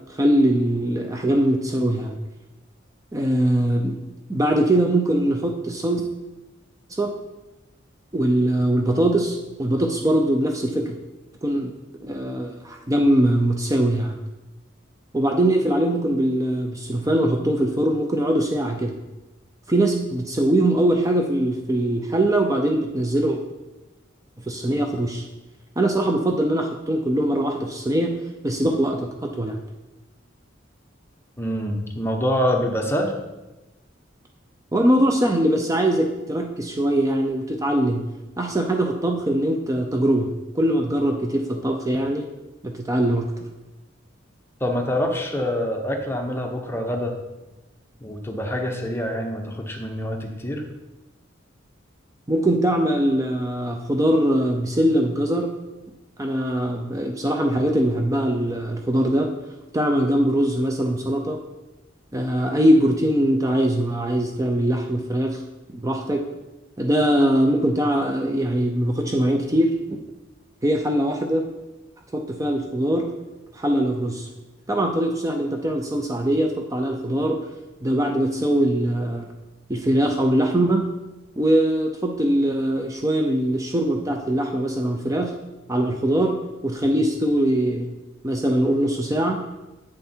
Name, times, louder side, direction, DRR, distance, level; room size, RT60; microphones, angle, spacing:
voice 1, 0.1-2.1 3.1-3.9 4.3-6.0 6.9-7.1 8.1-11.0 11.4-11.7 12.0-14.1 15.1-19.0 19.7-23.4 24.4-25.3 25.8-28.1 28.4-29.6 34.7-38.0 38.4-40.3 40.5-42.3 42.6-43.3 52.3-55.5 56.2-59.3 59.7-61.4 62.1-65.4 65.7-66.2 66.8-70.0 70.6-71.4 72.1-73.1 73.5-74.3 74.7-77.4 77.8-79.3 79.7-80.8 81.4-85.3 85.7-87.9 88.2-89.4, right 1 dB, 15° right, 3 dB, 0.5 m, -22 dB
voice 2, 31.4-33.1 44.6-47.1 48.0-50.6, equal, 10° left, 2 dB, 1.0 m, -25 dB
8.0 x 6.9 x 4.4 m, 1.0 s
head